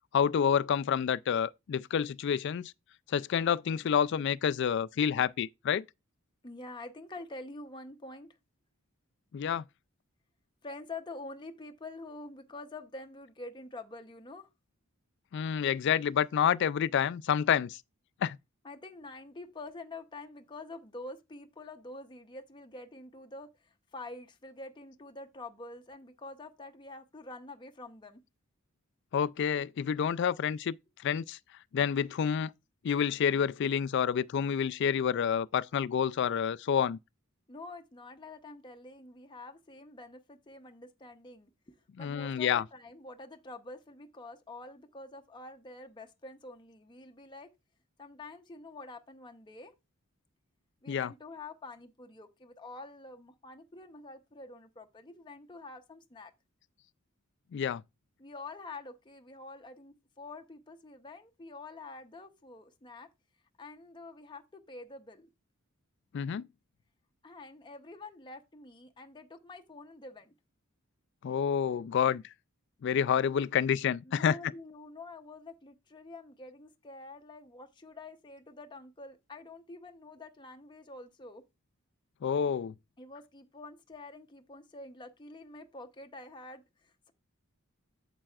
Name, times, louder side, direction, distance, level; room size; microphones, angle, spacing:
voice 1, 0.1-2.7 3.1-5.8 9.3-9.6 15.3-17.8 18.2-18.4 29.1-30.7 31.0-31.4 31.7-32.5 32.8-37.0 42.0-42.6 50.9-51.1 57.5-57.8 66.1-66.5 71.2-72.2 72.8-74.4 82.2-82.7, left 8 dB, 55° left, 0.3 m, -28 dB
voice 2, 6.4-8.3 10.6-14.5 18.6-28.2 37.5-47.5 48.0-49.7 50.8-56.3 58.2-63.1 63.6-65.3 67.2-70.3 74.0-81.4 83.0-87.1, left 2 dB, 20° left, 0.7 m, -47 dB
8.7 x 7.5 x 2.4 m
head